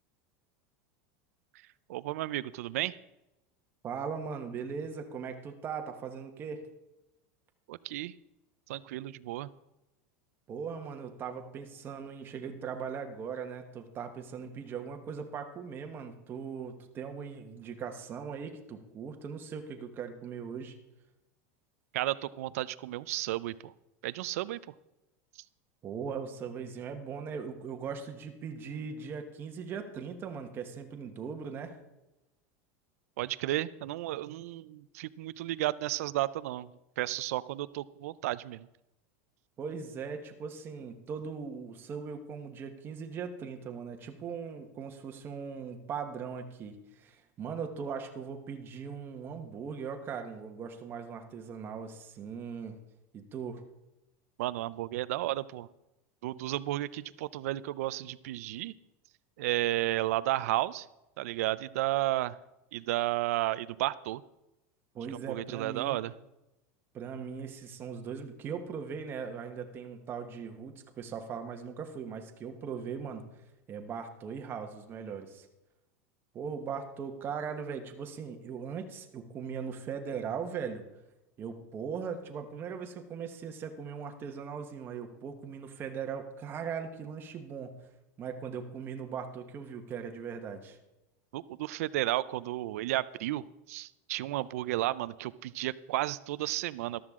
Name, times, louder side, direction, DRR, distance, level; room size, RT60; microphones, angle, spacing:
voice 1, 1.9-3.0 7.7-8.1 8.7-9.5 21.9-23.7 24.0-24.6 33.2-36.7 37.0-38.7 54.4-55.7 56.2-58.7 59.4-60.9 61.2-62.4 62.7-64.2 65.3-66.1 91.3-97.0, right 16 dB, 80° right, 18 dB, 0.5 m, -33 dB
voice 2, 3.8-6.6 10.5-20.7 25.8-31.8 39.6-52.8 53.1-53.6 64.9-66.0 66.9-73.2 73.7-75.5 76.3-80.8 81.4-87.7 88.2-90.8, right 6 dB, 25° right, 5 dB, 1.2 m, -39 dB
13.5 x 12.5 x 3.7 m, 0.95 s
supercardioid pair, 150°, 8 cm